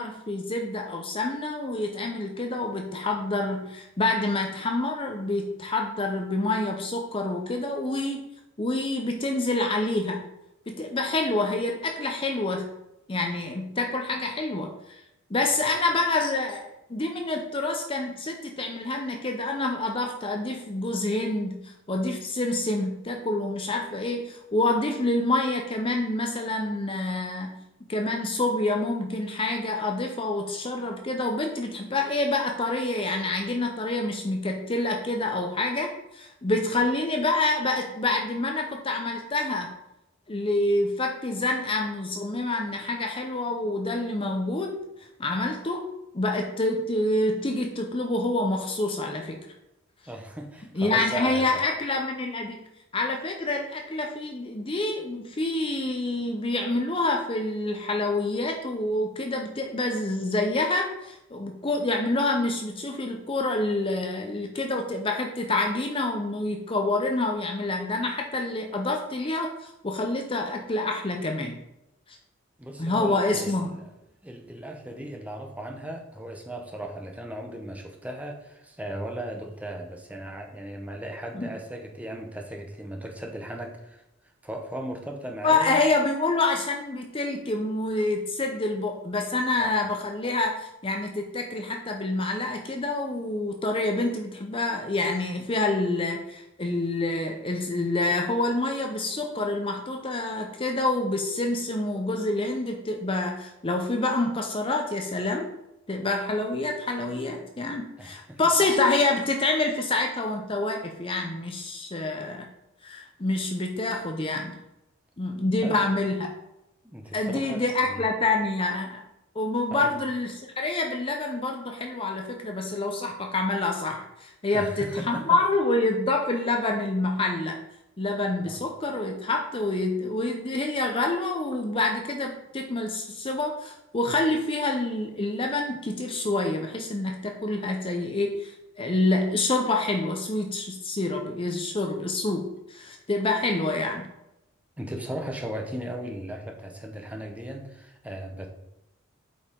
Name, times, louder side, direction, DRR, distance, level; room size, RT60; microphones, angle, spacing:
voice 1, 0.0-8.2 8.6-10.2 10.7-12.7 13.1-15.0 15.3-27.6 27.9-39.7 40.3-44.8 45.2-45.9 46.1-49.4 50.7-52.6 52.9-71.6 72.1-72.2 72.8-73.7 81.3-81.5 85.4-105.5 105.9-112.5 112.8-114.6 115.2-116.3 117.1-119.0 119.3-127.6 128.0-144.1, left 2 dB, 25° left, 3 dB, 0.6 m, -27 dB
voice 2, 50.1-51.6 72.6-73.9 74.2-84.0 84.4-85.8 89.6-89.8 108.0-108.4 115.6-115.9 116.8-118.0 119.7-119.9 124.5-125.2 128.4-128.6 144.8-148.5, right 1 dB, 5° right, 2 dB, 0.9 m, -37 dB
8.1 x 4.7 x 3.7 m, 0.88 s
head